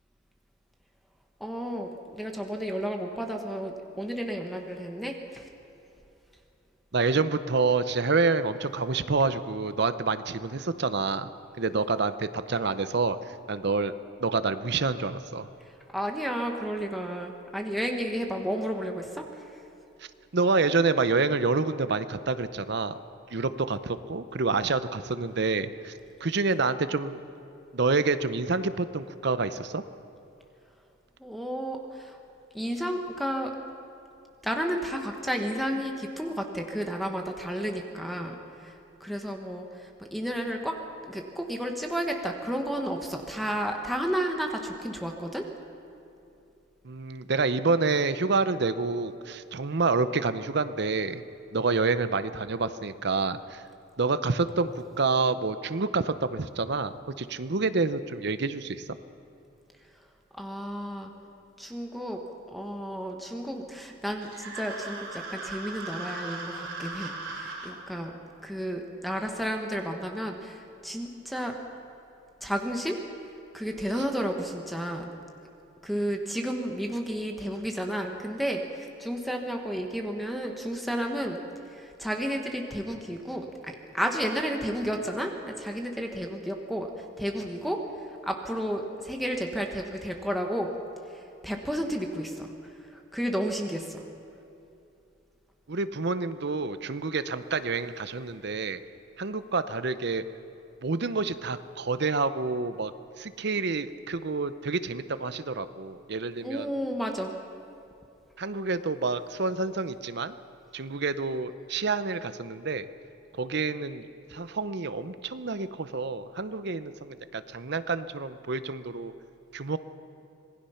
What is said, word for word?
어, 내가 저번에 연락을 못 받아서 오늘이나 연락을 했네? 나 예전부터 진짜 해외여행 엄청 가고 싶어가지고 너한테 많이 질문했었잖아. 근데 너가 나한테 답장을 안 해서 난 널, 너가 날 무시한 줄 알았어. 아니야, 그럴 리가. 아니, 여행 얘기해봐. 뭐 물어보려고 했어? 너가 예전에 막 여행을 여러 군데 많이 갔다 그랬잖아. 유럽도 갔었고, 그리고 아시아도 갔었는데, 그 중에 나한테 좀, 너에게 좀 인상 깊었던 국가가 있었어? 어, 인상가, 나라는 다 각자 인상이 깊은 것 같아. 그 나라마다 다르니까. 그래서 뭐, 뭐이 나라를 꼭, 그 꼭 이걸 찝어야겠다. 그런 건 없어. 다, 다 하나하나 다 좋긴 좋았거든? 음, 내가 이번에 휴가를 내고 정말 어렵게 가는 휴가인데, 너가 여행을 많이 다녀봤으니까, 너가 갔었던 국가, 뭐 중국 갔었다고 했었잖아. 혹시 중국에 대해서 좀 얘기해 줄 수 있어? 아, 중국, 어, 중국, 난 진짜 중국 약간 재밌는 나라인 것 같긴 해. 그러니까 그 나라 사람들 만나면 진짜 자긍심? 그게 대단하더라고, 진짜. 그 지금 미국이 대국이잖아. 근데 중국 사람하고 얘기해 보면 중국 사람은 자기네들이 대국이고 아- 아주 옛날에는 대국이었잖아. 자기네들이 대국이었고 대국이고 앞으로 세계를 제패할 대국이 될 거라고 백 퍼센트 믿고 있어. 그게 너무 신기했어. 우리 부모님도 중국에 잠깐 여행을 가셨는데 한국과 다르게 모든 것이 다 거대하고 막 스케일이 크고 되게 재밌다고 하시더라고. 예를 들면 오, 맞아. 한국에도 막 수원산성이 있지만 중국에도 시안을 갔었는데 거기에는 사- 성이 엄청나게 커서 한국에 있는 성은 약간 장난감처럼 보일 정도로 규모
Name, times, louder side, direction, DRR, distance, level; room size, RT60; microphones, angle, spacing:
voice 1, 1.4-5.5 15.9-19.4 31.2-32.2 32.5-33.6 34.4-40.8 41.1-45.5 60.3-61.1 61.6-62.2 62.5-68.1 68.4-71.6 72.4-73.0 73.5-75.0 75.8-81.4 81.7-90.7 91.1-92.5 92.9-94.0 106.4-107.3, equal, ahead, 3 dB, 1.4 m, -32 dB
voice 2, 6.9-11.3 11.6-13.9 14.2-15.5 20.0-20.1 20.3-22.9 23.3-27.2 27.7-29.8 46.8-51.2 51.5-53.6 54.0-59.0 95.7-98.8 99.2-100.2 100.8-102.9 103.2-106.7 108.4-110.4 110.7-112.9 113.4-119.1 119.5-119.8, right 4 dB, 60° right, 13 dB, 0.7 m, -28 dB
sound 1, 64.2-67.7, right 3 dB, 85° right, 3.6 m, -38 dB
26.5 x 19.5 x 5.8 m, 2.7 s
head